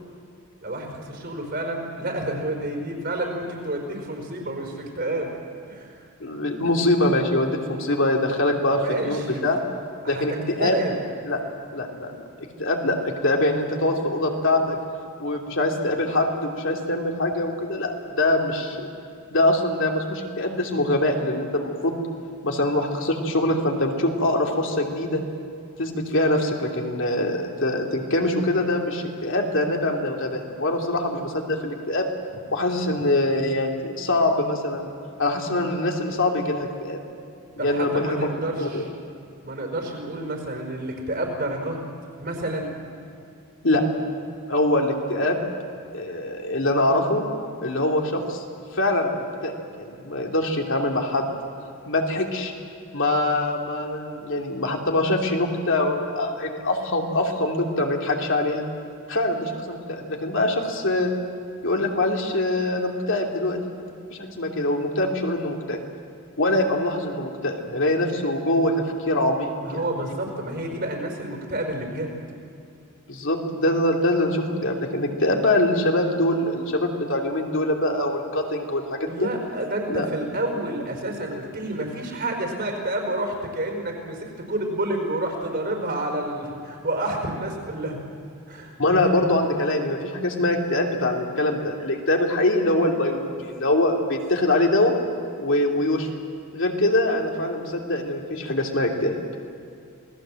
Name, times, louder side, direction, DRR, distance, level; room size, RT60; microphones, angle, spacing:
voice 1, 0.6-5.3 5.7-6.0 8.8-9.5 10.0-10.2 10.6-10.9 37.6-38.9 39.4-41.8 42.2-42.7 69.6-72.1 79.1-88.0 88.5-88.8, right 1 dB, 45° right, 2 dB, 4.8 m, -29 dB
voice 2, 6.2-8.8 9.0-9.6 10.1-10.8 11.3-11.4 11.7-12.1 12.6-13.0 13.2-14.8 15.2-18.9 19.3-22.0 22.4-25.2 25.8-32.1 32.5-34.9 35.2-37.0 37.6-38.2 38.5-38.8 43.6-43.8 44.5-45.4 45.9-47.2 47.6-48.4 48.7-49.5 49.8-51.3 51.9-52.5 52.9-58.6 59.1-61.1 61.6-63.6 64.1-65.8 66.4-68.7 69.1-69.8 73.1-79.3 79.9-80.1 88.8-94.9 95.4-96.1 96.5-99.2, left 1 dB, 60° left, 1 dB, 2.8 m, -23 dB
28.0 x 19.0 x 7.7 m, 2.4 s
head